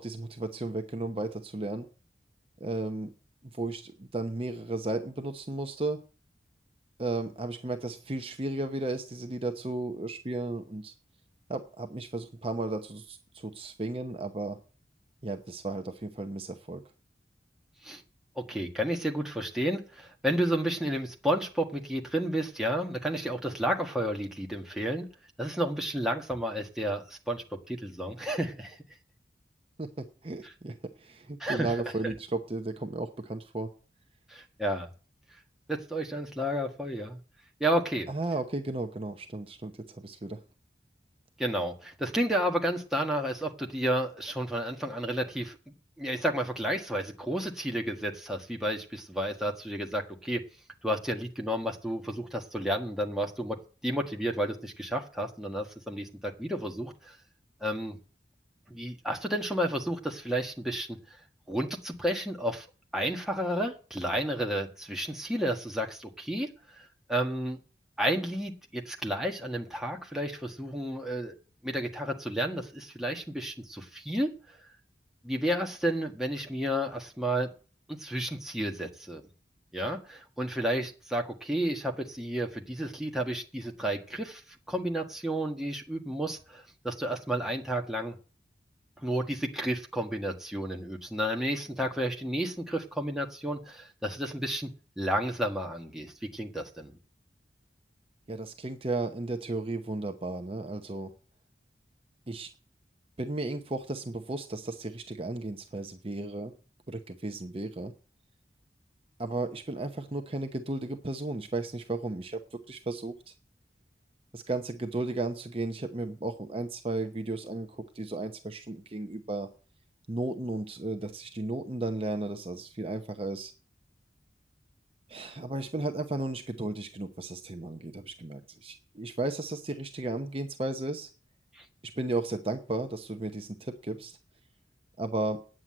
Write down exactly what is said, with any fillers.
diese Motivation weggenommen, weiter zu lernen, ähm, wo ich dann mehrere Seiten benutzen musste, ähm, habe ich gemerkt, dass es viel schwieriger wieder ist, diese Lieder zu, äh, spielen und habe habe mich versucht, ein paar Mal dazu z zu zwingen, aber ja, das war halt auf jeden Fall 'n Misserfolg. Okay, kann ich sehr gut verstehen. Wenn du so 'n bisschen in dem SpongeBob-Metier drin bist, ja, dann kann ich dir auch das Lagerfeuerlied-Lied empfehlen. Das ist noch 'n bisschen langsamer als der SpongeBob-Titelsong. Ja, das Lagerfeuerlied, ich glaube, der der kommt mir auch bekannt vor. Ja. „Setzt euch ans Lagerfeuer.“ Ja, okay. Ah, okay, genau, genau. Stimmt, stimmt, jetzt habe ich's wieder. Genau. Das klingt ja aber ganz danach, als ob du dir schon von Anfang an relativ, ja, ich sage mal, vergleichsweise große Ziele gesetzt hast, wie beispielsweise hast du dir gesagt: „Okay, du hast dir 'n Lied genommen, was du versucht hast zu lernen, und dann warst du mot demotiviert, weil du's nicht geschafft hast, und dann hast du's am nächsten Tag wieder versucht.“ Ähm, wie hast du denn schon mal versucht, das vielleicht 'n bisschen runterzubrechen auf einfachere, kleinere Zwischenziele, dass du sagst: „Okay, ähm, ein Lied jetzt gleich an 'nem Tag vielleicht versuchen, äh, mit der Gitarre zu lernen, das ist vielleicht 'n bisschen zu viel. Wie wäre es denn, wenn ich mir erst mal 'n Zwischenziel setze, ja, und vielleicht sage: „Okay, ich habe jetzt hier für dieses Lied habe ich diese drei Griffkombinationen, die ich üben muss“, dass du erst mal einen Tag lang nur diese Griffkombinationen übst und dann am nächsten Tag vielleicht die nächsten Griffkombinationen, dass du das 'n bisschen langsamer angehst. Wie klingt das denn? Ja, das klingt ja in der Theorie wunderbar, ne? Also, ich bin mir irgendwo auch dessen bewusst, dass das die richtige Angehensweise wäre oder gewesen wäre. Aber ich bin einfach nur keine geduldige Person. Ich weiß nicht warum. Ich habe wirklich versucht, das Ganze geduldiger anzugehen. Ich habe mir auch ein, zwei Videos angeguckt, die so ein, zwei Stunden gingen über Noten und, äh, dass ich die Noten dann lerne, dass das viel einfacher ist. Aber ich bin halt einfach nur nicht geduldig genug, was das Thema angeht, habe ich gemerkt. Ich ich weiß, dass das die richtige Angehensweise ist. Ich bin dir auch sehr dankbar, dass du mir diesen Tipp gibst, aber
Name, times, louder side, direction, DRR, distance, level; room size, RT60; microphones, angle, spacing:
voice 1, 0.0-1.9 2.6-3.1 3.5-6.0 7.0-10.9 11.5-14.6 15.2-16.8 29.8-33.7 38.1-40.4 98.3-101.1 102.3-102.5 103.2-106.5 106.9-107.9 109.2-113.3 114.3-119.5 120.1-123.5 125.1-131.1 131.9-134.2 135.0-135.4, right 2 dB, 30° right, 6 dB, 0.8 m, -34 dB
voice 2, 18.3-25.0 25.4-28.8 31.4-31.7 32.0-32.1 34.3-34.9 35.7-37.2 37.6-38.1 41.4-50.4 50.8-57.1 57.6-58.0 58.7-61.0 61.5-62.7 62.9-66.5 67.1-67.6 68.0-71.3 71.6-74.3 75.2-77.5 77.9-79.2 79.7-84.4 84.7-88.2 89.0-94.7 95.0-97.0 131.5-131.6, right 1 dB, 5° right, 1 dB, 1.5 m, -31 dB
9.6 x 7.7 x 8.6 m, 0.38 s
head